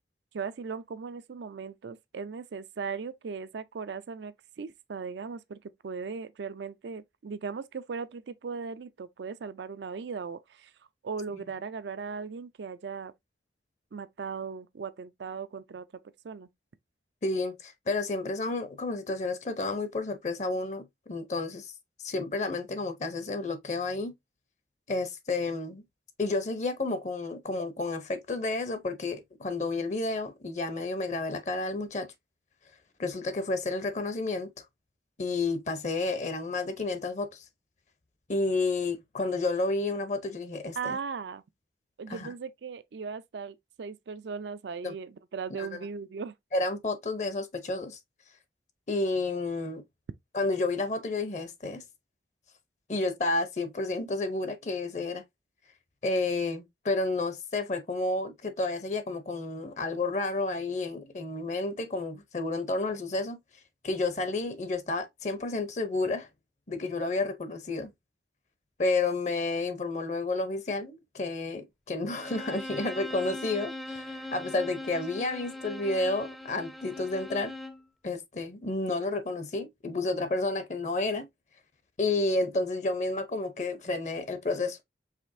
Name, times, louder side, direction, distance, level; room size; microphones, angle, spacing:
voice 1, 0.3-10.7 11.0-13.1 13.9-15.9 16.2-16.5 40.8-41.4 42.0-46.3, right 5 dB, 75° right, 0.4 m, -38 dB
voice 2, 17.2-21.7 22.0-24.1 24.9-25.8 26.2-32.1 33.0-34.5 35.2-37.4 38.3-41.0 42.1-42.3 44.8-44.9 45.6-45.9 46.5-48.0 48.9-49.8 50.3-51.8 52.9-55.2 56.0-63.4 63.8-66.3 66.7-67.9 68.8-77.5 78.0-81.3 82.0-84.8, left 2 dB, 40° left, 0.6 m, -31 dB
Bowed string instrument, 72.1-77.9, left 1 dB, ahead, 0.4 m, -41 dB
5.0 x 3.2 x 2.6 m
head